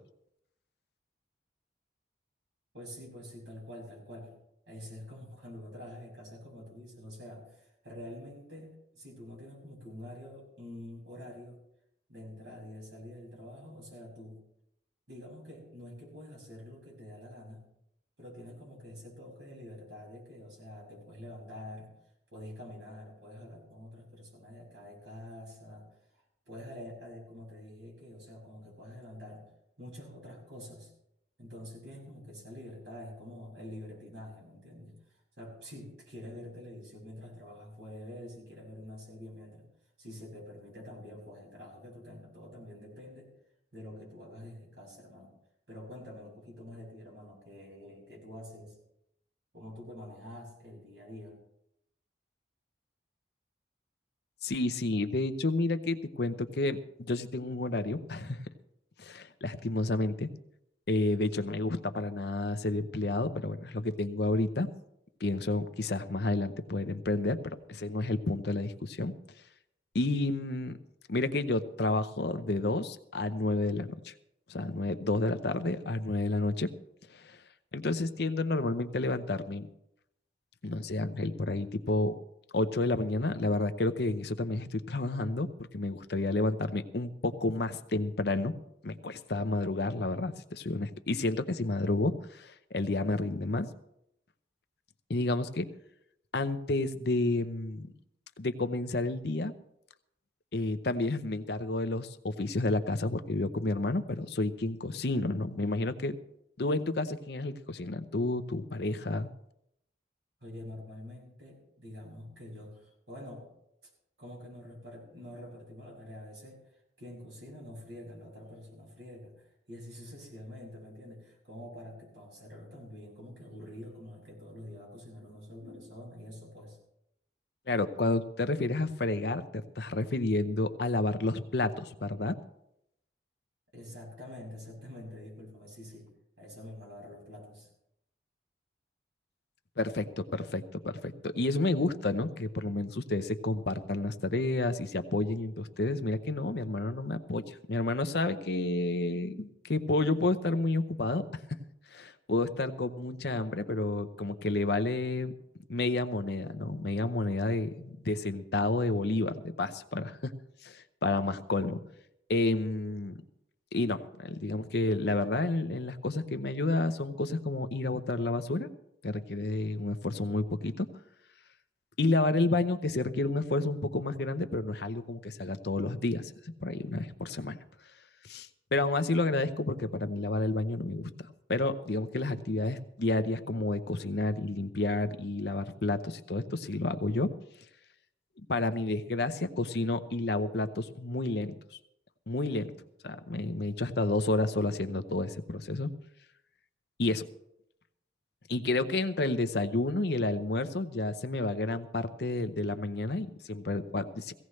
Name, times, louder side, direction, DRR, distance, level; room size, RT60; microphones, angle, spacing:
voice 1, 2.7-4.3 4.7-11.6 12.1-14.4 15.1-17.7 18.2-21.9 22.3-25.9 26.1-29.4 29.8-30.9 31.4-39.7 40.0-43.3 43.7-45.3 45.7-48.8 49.5-51.4 110.4-113.5 113.8-113.9 114.2-126.8 133.7-136.1 136.4-137.7, left 1 dB, 75° right, -2 dB, 6.5 m, -47 dB
voice 2, 54.4-58.4 59.0-60.3 60.9-64.7 65.2-69.1 69.9-70.8 71.1-74.1 74.5-76.7 77.1-77.4 77.7-79.7 80.6-82.2 82.5-88.5 88.8-93.7 95.1-95.7 96.3-97.9 98.4-99.5 100.5-106.2 106.6-109.3 127.7-132.3 139.8-151.2 151.9-155.3 155.7-160.3 160.6-161.8 162.3-163.2 163.7-168.7 169.0-170.9 172.0-176.3 176.6-177.6 178.2-181.1 181.5-187.3 188.5-191.6 192.3-192.7 193.0-195.9 197.0-197.3 198.5-204.3, left 2 dB, 60° left, 11 dB, 0.7 m, -30 dB
17.0 x 16.0 x 3.2 m, 0.79 s
head